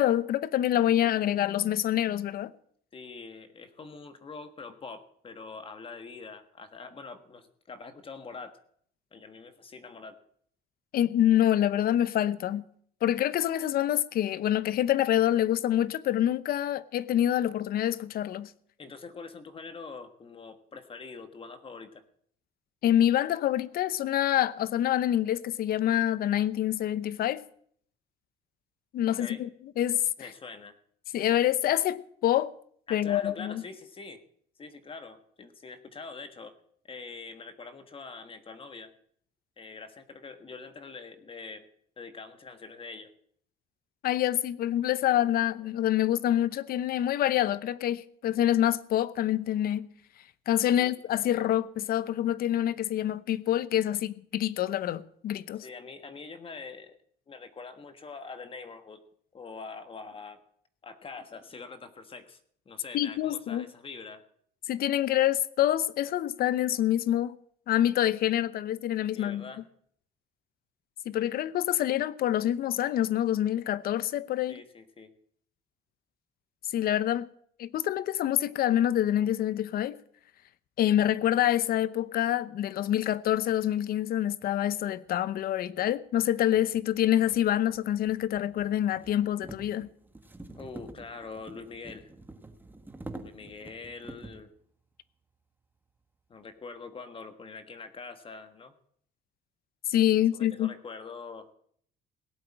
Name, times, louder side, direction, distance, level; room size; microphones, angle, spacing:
voice 1, 0.0-2.5 10.9-12.6 13.0-18.5 22.8-27.4 28.9-29.5 29.8-30.0 31.1-32.5 32.9-33.6 44.0-49.9 50.5-55.6 62.9-63.7 64.7-67.3 67.7-69.4 71.1-74.6 76.7-77.3 77.6-80.0 80.8-89.9 99.9-100.7, left 12 dB, 65° left, 0.8 m, -26 dB
voice 2, 2.9-8.6 9.1-10.2 18.8-22.0 29.1-29.4 30.2-30.8 32.9-34.2 34.6-36.5 36.9-38.9 39.6-41.7 42.0-43.1 50.7-50.9 55.6-57.0 57.3-59.0 59.3-60.4 60.8-64.2 69.1-69.6 74.5-75.1 90.6-92.1 93.2-94.5 96.3-98.7 100.4-101.5, left 4 dB, 30° left, 1.5 m, -44 dB
sound 1, 85.7-85.8 86.5-94.5, right 2 dB, 10° right, 1.5 m, -47 dB
17.5 x 7.8 x 9.0 m
cardioid pair, 110°, 17 cm